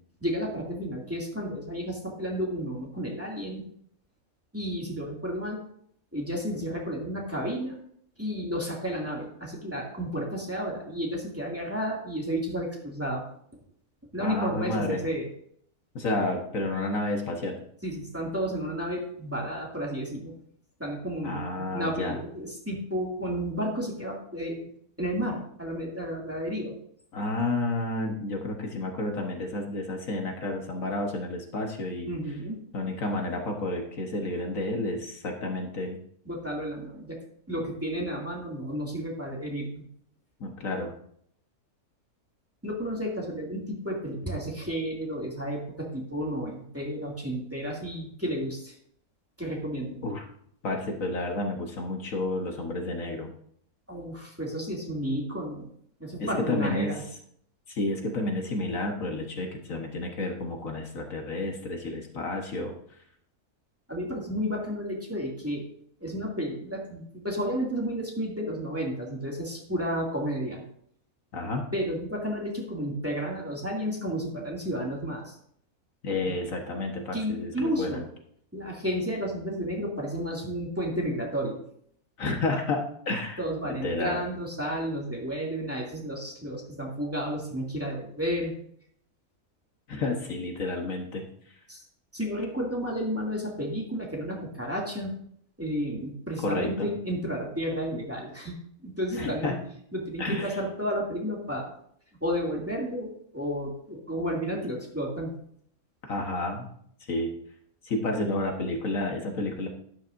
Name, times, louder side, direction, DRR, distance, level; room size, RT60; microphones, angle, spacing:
voice 1, 0.2-3.6 4.5-5.6 6.1-7.7 8.2-13.2 14.1-15.3 17.8-20.3 20.8-24.7 25.0-26.7 32.1-32.6 36.3-37.2 37.5-39.8 42.6-48.8 49.4-50.0 53.9-55.7 56.0-57.0 63.9-65.6 66.0-70.6 71.7-75.4 76.2-76.4 77.1-78.1 78.5-81.6 83.4-88.5 91.7-91.8 92.1-95.1 95.6-98.6 98.8-99.6 99.9-101.7 102.2-105.3, equal, 10° right, -3 dB, 2.4 m, -32 dB
voice 2, 14.2-15.0 15.9-17.6 21.2-22.2 27.1-32.1 32.7-36.0 40.4-40.9 50.0-50.2 50.6-53.3 56.2-57.0 57.7-63.0 71.3-71.7 76.0-78.0 82.2-83.4 83.8-84.2 89.9-91.6 96.4-96.9 99.1-99.6 100.2-100.6 106.0-106.7 107.0-107.3 107.8-109.7, left 2 dB, 65° left, 2 dB, 1.6 m, -31 dB
12.0 x 11.5 x 2.6 m, 0.66 s
omnidirectional pair, 1.6 m